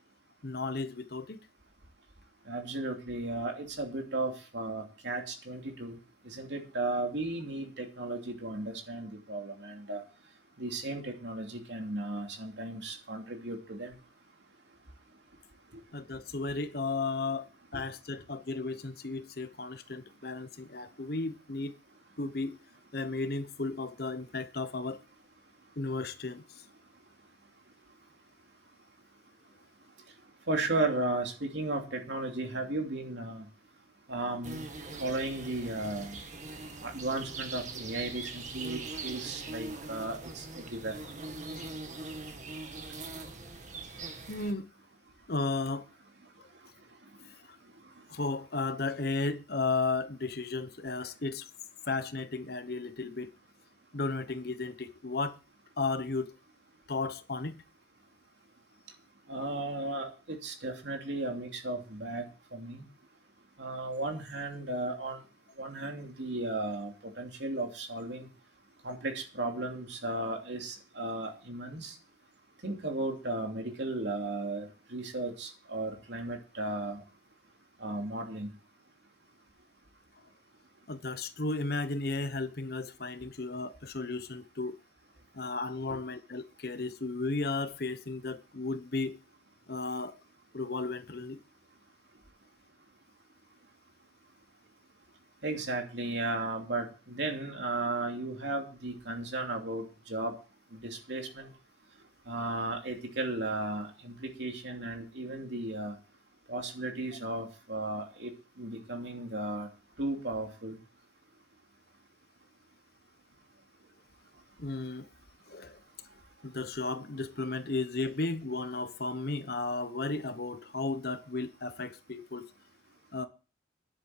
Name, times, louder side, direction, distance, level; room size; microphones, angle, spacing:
voice 1, 0.4-1.4 15.9-17.5 17.7-21.7 22.2-22.6 22.9-25.0 25.8-26.4 41.6-41.7 44.3-44.7 45.3-45.9 46.4-46.5 48.1-51.5 51.9-53.3 53.9-55.4 55.8-56.4 56.9-57.6 80.9-84.8 85.3-89.2 89.7-90.1 90.5-91.4 114.6-115.1 115.5-115.8 116.4-122.5 123.1-123.3, left 3 dB, 55° left, 1.0 m, -34 dB
voice 2, 2.5-6.0 6.2-10.0 10.6-13.9 30.5-33.5 34.1-34.6 35.0-36.1 36.8-40.9 59.3-62.8 63.6-65.2 65.6-68.3 68.8-71.9 72.6-77.0 77.8-78.5 95.4-100.3 100.7-101.5 102.3-105.9 106.5-108.3 108.6-109.7 110.0-110.8, right 2 dB, 75° right, 2.9 m, -35 dB
sound 1, 34.4-44.5, right 3 dB, 40° right, 1.7 m, -42 dB
10.0 x 7.8 x 7.4 m
head